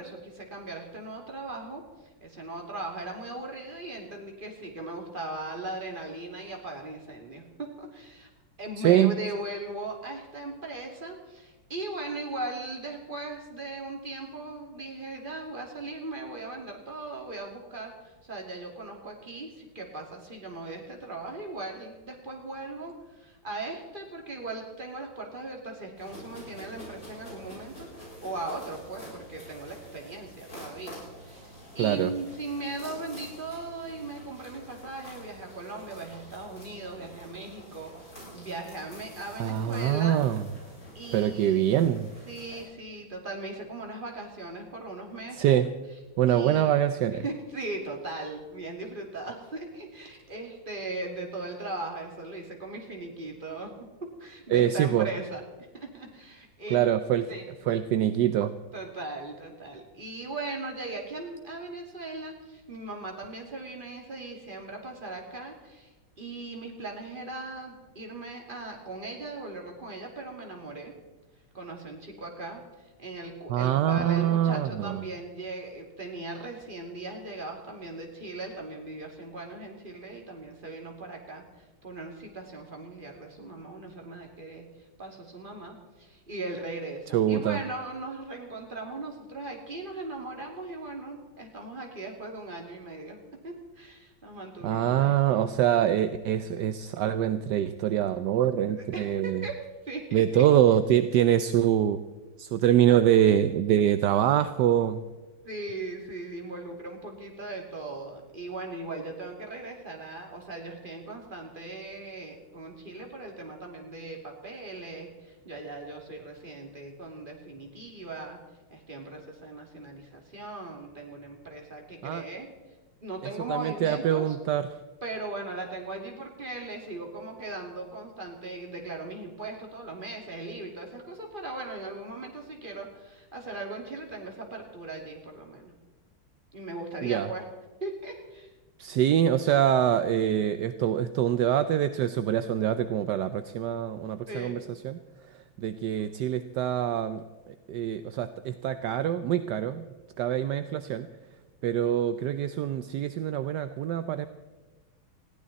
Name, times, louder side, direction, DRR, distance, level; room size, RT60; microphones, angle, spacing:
voice 1, 0.0-1.8 2.2-8.3 8.6-40.2 40.9-41.9 42.3-45.6 46.3-46.7 47.1-53.7 54.0-56.9 57.3-57.5 58.7-70.9 71.5-84.7 85.0-95.5 98.8-100.5 105.4-118.4 118.7-122.5 123.0-124.4 125.0-135.7 136.5-137.5 137.8-138.5 144.3-144.7, right 2 dB, 25° right, 0 dB, 2.8 m, -39 dB
voice 2, 8.8-9.1 31.8-32.1 39.4-40.5 41.1-42.1 45.3-45.7 46.2-47.2 54.5-55.1 56.7-57.3 57.7-58.5 73.5-75.0 87.1-87.6 94.6-99.5 100.1-102.0 102.4-105.0 122.0-122.2 123.5-124.7 137.0-137.3 138.8-145.0 145.6-149.8 150.2-151.1 151.6-154.3, right 11 dB, 70° right, 11 dB, 1.1 m, -24 dB
sound 1, 26.0-42.6, equal, 40° left, 7.8 m, -47 dB
21.0 x 15.5 x 4.1 m, 1.2 s
omnidirectional pair, 2.3 m